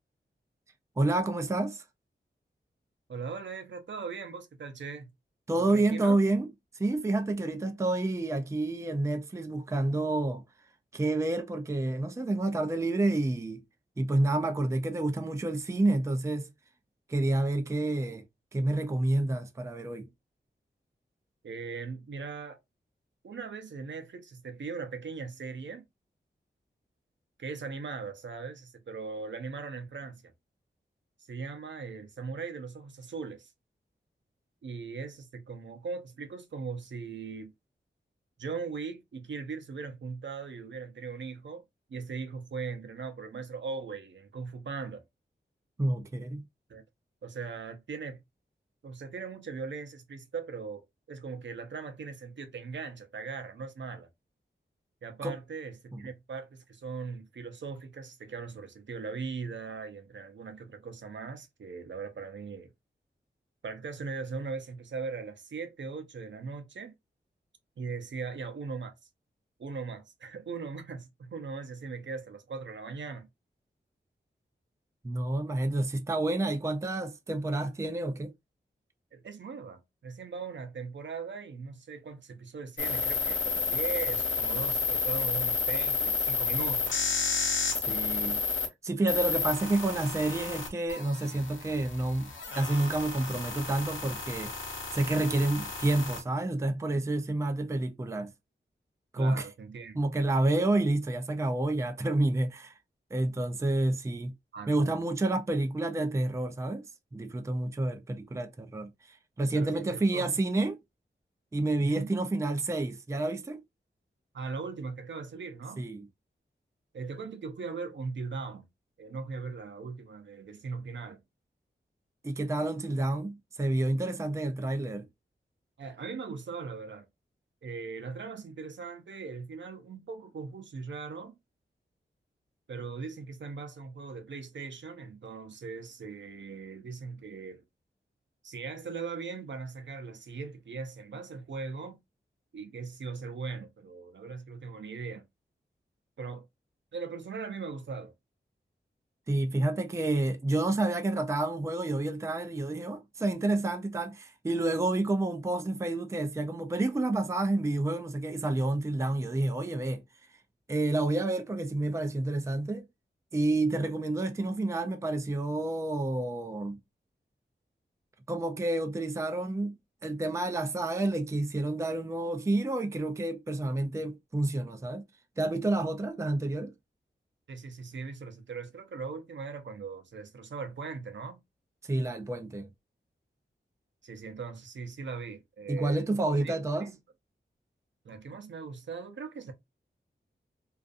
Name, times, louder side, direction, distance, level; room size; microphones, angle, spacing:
voice 1, 1.0-1.8 5.5-6.5 6.7-10.4 10.9-13.6 14.0-16.5 17.1-18.2 18.5-20.1 45.8-46.4 55.2-55.3 55.9-56.0 75.0-78.3 87.7-88.4 88.8-94.5 94.9-98.3 99.1-99.4 100.0-102.7 103.1-104.3 104.7-106.9 107.1-110.8 111.5-113.6 115.8-116.1 122.2-125.1 149.3-160.0 160.7-162.9 163.3-166.8 168.3-169.8 170.0-175.0 175.4-176.7 181.9-182.7 185.7-186.9, right 2 dB, 15° right, 0.4 m, -29 dB
voice 2, 3.1-5.1 5.5-6.2 21.4-22.6 23.2-25.8 27.4-30.2 31.3-33.5 34.6-37.5 38.4-41.6 41.9-45.0 46.7-46.8 47.2-48.2 48.8-54.1 55.0-62.7 63.6-66.9 67.8-68.9 69.6-73.3 79.1-87.0 99.2-100.1 104.5-105.0 109.5-110.3 111.8-112.1 114.3-115.9 116.9-118.7 119.0-121.2 125.8-127.1 127.6-131.3 132.7-137.6 138.4-142.0 142.5-145.3 146.2-146.5 146.9-148.1 177.5-181.4 184.0-186.0 186.3-187.0 188.0-189.5, right 5 dB, 70° right, 0.5 m, -39 dB
sound 1, 82.8-88.7 89.1-96.2, left 4 dB, 75° left, 0.8 m, -31 dB
2.5 x 2.4 x 2.4 m
wide cardioid pair, 110°, 20 cm